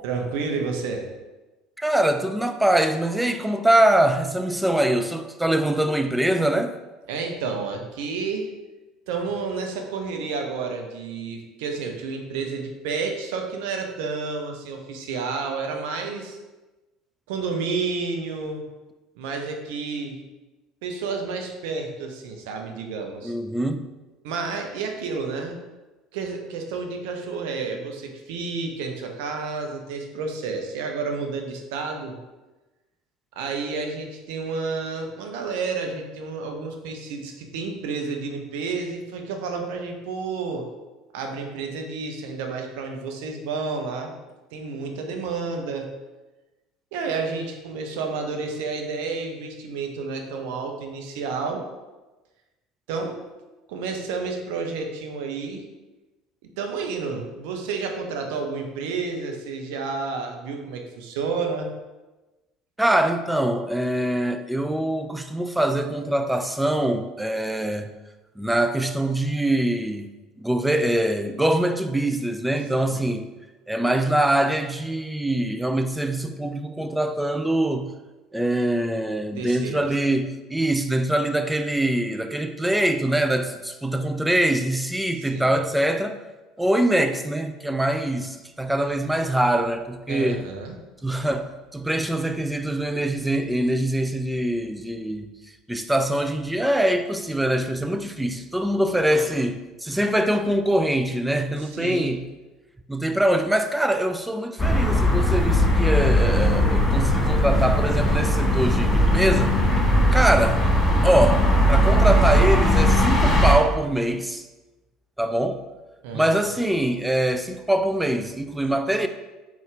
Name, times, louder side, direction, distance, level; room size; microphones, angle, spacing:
voice 1, 0.0-1.1 7.1-8.5 9.1-16.4 17.3-18.6 19.2-20.2 20.8-23.3 24.2-25.6 26.1-32.2 33.4-40.7 41.1-44.1 44.5-45.9 46.9-51.7 52.9-53.2 53.7-55.6 56.6-61.7 72.7-73.0 79.4-79.8 85.3-85.5 90.1-90.8 101.6-102.1 116.0-116.5, right 4 dB, 65° right, 0.5 m, -30 dB
voice 2, 1.8-6.8 23.2-23.9 62.8-67.9 68.4-70.1 70.4-73.3 73.7-77.9 78.3-86.2 86.6-90.4 91.0-95.3 95.7-102.3 102.9-109.6 110.1-110.6 111.0-114.4 115.2-115.6 116.1-119.1, right 1 dB, 5° right, 0.3 m, -23 dB
sound 1, 104.6-113.5, equal, 15° left, 0.7 m, -19 dB
3.7 x 2.4 x 3.7 m
hypercardioid pair, 65°, 0 cm